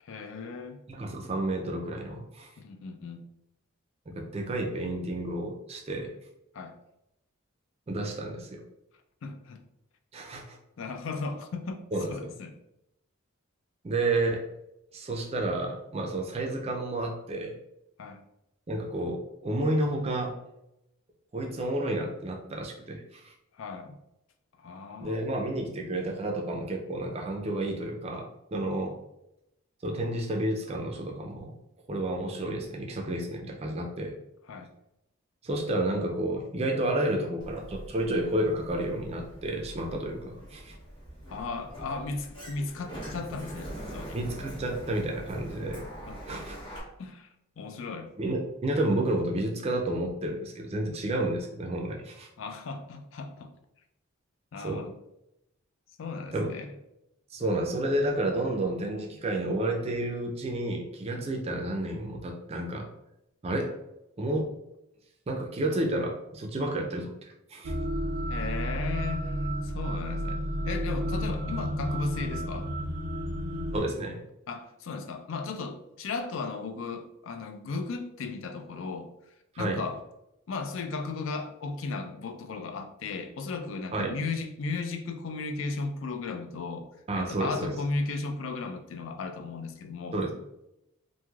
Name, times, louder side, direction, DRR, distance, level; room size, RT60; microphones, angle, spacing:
voice 1, 0.0-0.8 2.6-3.2 6.5-6.8 9.2-9.6 10.8-11.8 12.1-12.5 18.0-18.2 23.5-24.0 24.6-25.2 28.6-28.8 34.5-34.7 41.3-44.2 46.1-46.5 47.0-47.3 47.6-48.1 52.4-53.5 54.5-54.9 56.0-56.7 61.2-61.3 68.3-72.7 74.5-79.1 79.6-80.0 80.5-86.9 87.2-90.2, left 4 dB, 60° left, 6 dB, 0.4 m, -36 dB
voice 2, 0.9-2.5 4.1-6.1 7.9-8.6 10.1-10.6 11.9-12.3 13.8-14.5 14.9-17.6 18.7-20.3 21.3-23.3 25.0-29.0 29.8-31.5 31.9-34.1 35.4-40.8 44.1-45.8 46.3-46.6 48.2-52.3 54.6-54.9 56.3-56.5 57.3-62.9 63.4-63.8 64.2-64.5 65.3-67.7 73.7-74.2 79.5-79.8 83.9-84.2 87.1-87.7 90.1-90.3, right 1 dB, 30° right, 2 dB, 0.4 m, -31 dB
Sliding door, 37.4-46.8, equal, 20° left, 0.9 m, -43 dB
sound 1, 67.6-73.8, equal, 85° right, 0.5 m, -31 dB
3.1 x 2.6 x 2.3 m, 0.85 s
head